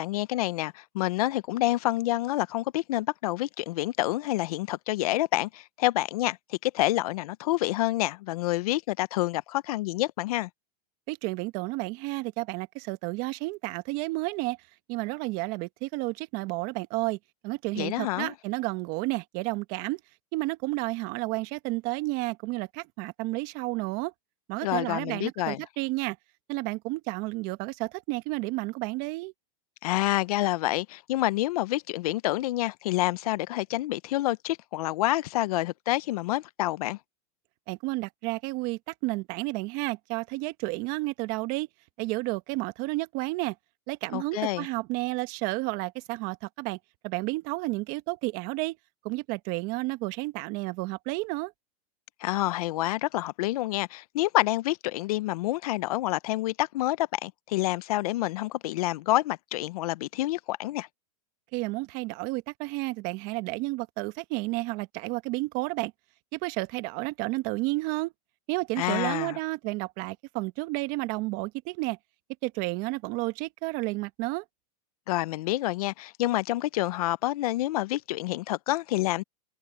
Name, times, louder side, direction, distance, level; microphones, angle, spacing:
voice 1, 0.0-10.5 17.7-18.3 24.6-25.6 29.8-37.0 44.1-44.7 52.2-60.9 68.8-69.4 75.1-79.2, left 17 dB, 70° left, 0.7 m, -28 dB
voice 2, 11.1-14.6 14.9-17.2 17.4-20.0 20.3-24.1 24.5-26.2 26.5-29.3 37.7-41.7 42.0-43.5 43.9-46.8 47.0-48.8 49.0-51.5 61.5-65.9 66.3-68.1 68.5-72.0 72.4-74.4, right 22 dB, 45° right, 1.2 m, -31 dB
supercardioid pair, 140°, 20 cm